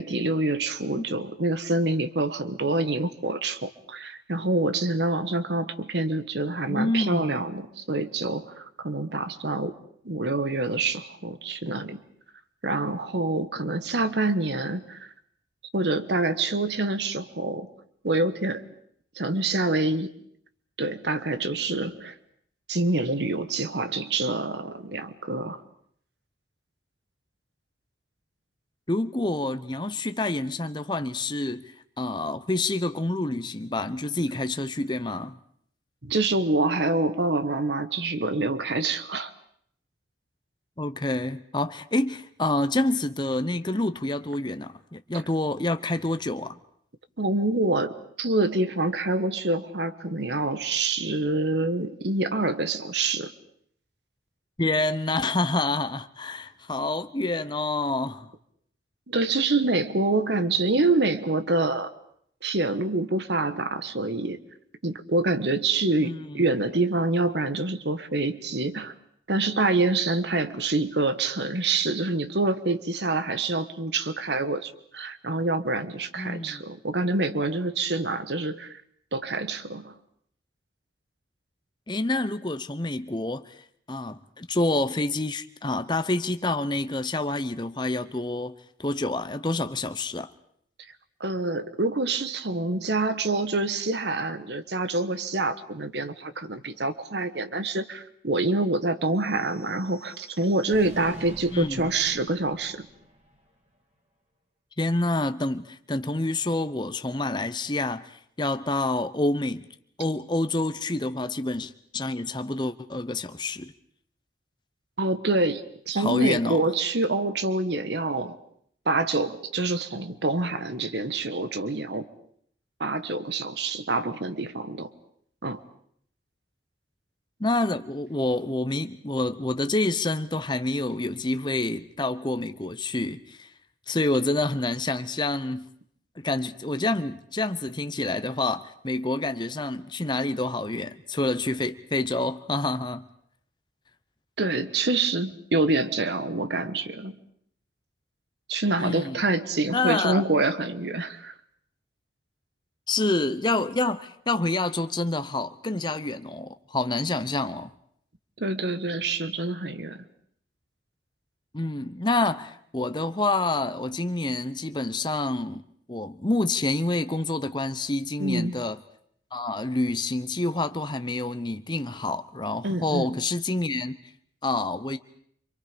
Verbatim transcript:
底六月初就那个森林里会有很多萤火虫，然后我之前在网上看到图片，就觉得还蛮漂嗯。亮的，所以就可能打算五六月的时候去那里。然后可能下半年或者大概秋天的时候，我有点想去夏威夷。对，大概就是今年的旅游计划就这两个。如果你要去大岩山的话，你是呃会是一个公路旅行吧？你就自己开车去，对吗？就是我还有我爸爸妈妈就是轮流开车。OK，好，诶，呃，这样子的那个路途要多远啊？要要多要开多久啊？从我住的地方开过去的话，可能要十一二个小时。天呐，好远哦！对，就是美国，我感觉因为美国的铁路不发达，所以你我感觉去远的嗯，地方，要不然就是坐飞机。但是大燕山它也不是一个城市，就是你坐了飞机下来还是要租车开过去，然后要不然就是开车。嗯，我感觉美国人就是去哪儿就是都开车。诶，那如果从美国啊、坐飞机去啊、搭飞机到那个夏威夷的话，要多多久啊？要多少个小时啊？呃，如果是从加州，就是西海岸，就是加州和西雅图那边的话，可能比较快一点。但是我因为我在东海岸嘛，然后从我这里搭飞机过去要嗯。十个小时。天呐，等等同于说，我从马来西亚要到欧美欧欧洲去的话，基本上也差不多二个小时，哦，对，从好美国远哦。去欧洲也要八九，就是从东海岸这边去欧洲也要八九个小时，大部分地方都。嗯。那我我我没我我的这一生都还没有有机会到过美国去，所以我真的很难想象，感觉我这样这样子听起来的话，美国感觉上去哪里都好远，除了去非非洲，哈哈哈。对，确实有点这样，我感觉去哪都不太嗯，近，回中国那也很远。是要要要回亚洲真的好更加远哦，好难想象哦。对对对，是真的很远。嗯，那我的话，我今年基本上，我目前因为工作的关系，今年嗯的啊、旅行计划都还没有拟定好。然后，可嗯嗯是今年啊、我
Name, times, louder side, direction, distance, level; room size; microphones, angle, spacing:
voice 1, 0.0-9.7 10.0-12.0 12.6-15.1 15.7-17.7 18.0-18.7 19.1-20.1 20.8-22.1 22.7-25.6 36.0-39.3 47.2-53.3 59.1-61.9 62.4-64.4 64.8-68.9 69.3-78.8 79.1-79.9 91.2-102.9 115.0-118.4 118.8-122.0 122.8-124.9 125.4-125.6 144.4-147.2 148.5-151.3 158.4-160.0 168.2-168.5 172.6-173.1, right 2 dB, 75° right, 1.4 m, -26 dB
voice 2, 6.7-7.3 28.9-35.4 40.8-46.6 54.6-58.3 66.0-66.4 76.2-76.6 81.9-83.6 83.9-88.5 88.8-90.3 101.5-101.9 104.8-109.7 110.0-113.7 116.0-116.6 127.4-133.5 133.9-135.7 136.2-143.1 148.8-149.2 149.7-150.2 152.9-157.7 161.5-165.6 165.9-168.8 169.3-174.0 174.4-175.0, left 2 dB, 25° left, 0.9 m, -28 dB
Plasma Burst (mix), 99.1-103.5, equal, 35° right, 3.2 m, -46 dB
29.0 x 26.5 x 5.2 m
head